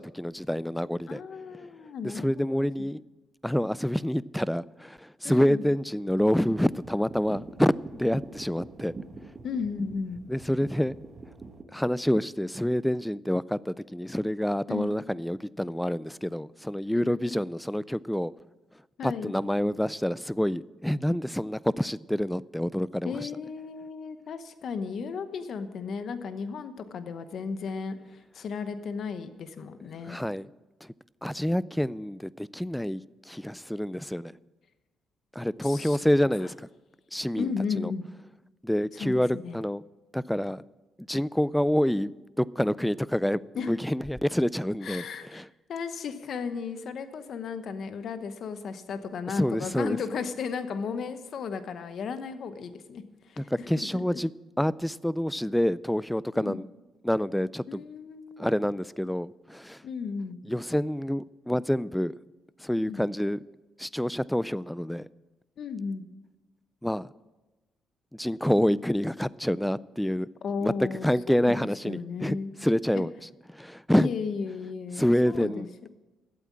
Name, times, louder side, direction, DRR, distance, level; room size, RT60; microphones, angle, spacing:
voice 1, 0.0-1.2 1.6-1.7 2.0-3.0 3.4-8.9 10.3-11.0 11.7-18.3 19.0-23.3 30.0-30.5 30.8-30.9 31.2-34.3 35.3-36.7 37.1-37.9 38.6-39.8 40.1-40.6 41.1-45.5 49.3-50.0 53.4-54.3 54.6-56.6 57.0-57.8 58.4-59.8 60.5-62.1 62.6-63.4 63.8-65.1 66.8-67.1 68.1-70.3 70.6-73.1 73.5-74.1 75.0-75.7, equal, 5° left, 20 dB, 0.3 m, -27 dB
voice 2, 1.1-2.7 5.2-5.6 9.4-10.2 14.7-14.9 16.9-17.2 19.0-19.3 23.0-30.2 35.6-36.0 37.3-38.1 39.0-39.6 43.6-43.7 44.8-45.4 45.7-53.4 53.9-54.0 56.3-56.6 57.7-58.5 59.8-60.4 62.9-63.0 65.6-66.0 70.4-72.5 72.9-73.0 73.9-75.9, left 5 dB, 60° left, 10 dB, 1.0 m, -35 dB
sound 1, 6.1-11.6, right 3 dB, 35° right, 1.4 m, -44 dB
12.0 x 8.3 x 7.4 m, 1.1 s
cardioid pair, 90°, 0 cm